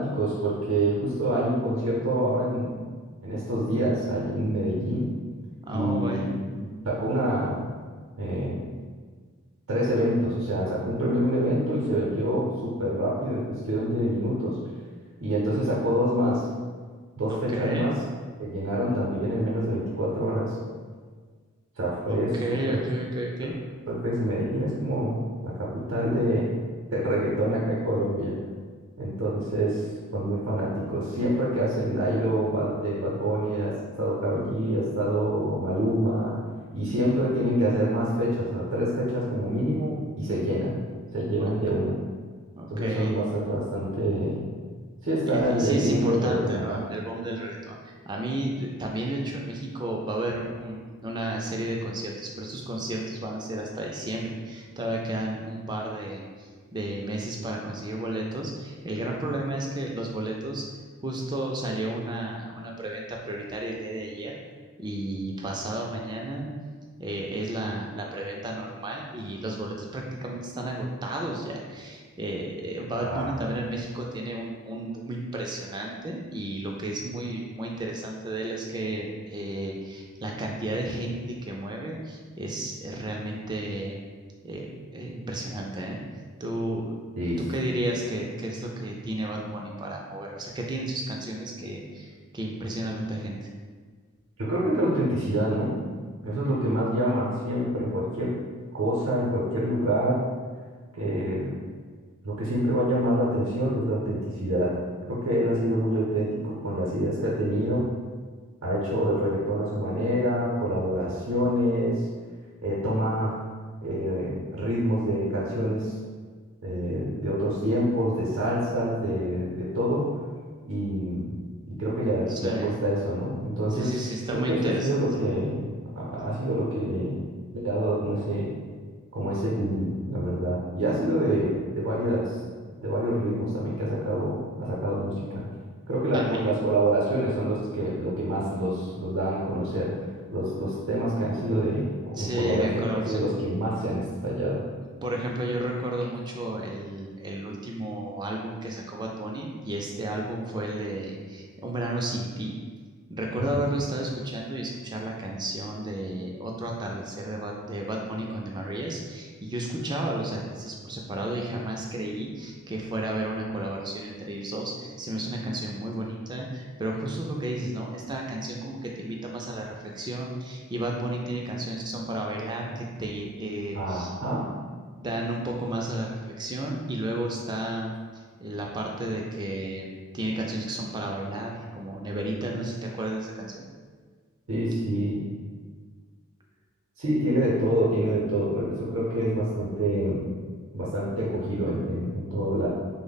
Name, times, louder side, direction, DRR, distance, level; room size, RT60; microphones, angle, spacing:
voice 1, 0.0-2.9 3.2-5.1 5.7-6.2 6.5-7.6 8.2-8.7 9.7-14.6 15.2-16.5 17.2-17.9 18.4-20.5 21.8-22.8 23.4-23.5 23.9-25.2 25.4-26.5 26.9-28.3 29.0-36.4 36.7-40.8 41.1-42.0 42.7-44.4 45.0-46.8 73.0-73.3 87.2-87.4 94.4-95.8 96.2-98.3 98.7-100.2 100.9-101.5 102.2-104.7 105.0-107.9 108.6-111.9 112.6-113.4 113.8-115.9 116.6-120.1 120.6-121.3 121.7-123.9 124.3-127.2 127.5-128.5 129.1-132.4 132.8-135.4 135.9-139.9 140.3-144.6 153.5-153.6 173.7-174.5 184.5-185.3 187.0-190.2 190.7-192.7, right 1 dB, 70° right, -5 dB, 0.6 m, -26 dB
voice 2, 5.6-6.3 17.3-17.9 22.1-23.5 41.4-41.5 42.6-43.1 45.3-60.6 61.0-64.4 64.8-66.5 67.0-84.0 84.4-86.0 86.4-86.9 87.5-93.5 122.3-122.7 123.7-125.0 136.1-136.4 142.1-143.3 145.0-152.6 153.1-174.1 175.0-177.9 178.4-183.7, right 1 dB, 20° right, 0 dB, 0.3 m, -32 dB
3.4 x 2.1 x 3.9 m, 1.5 s
head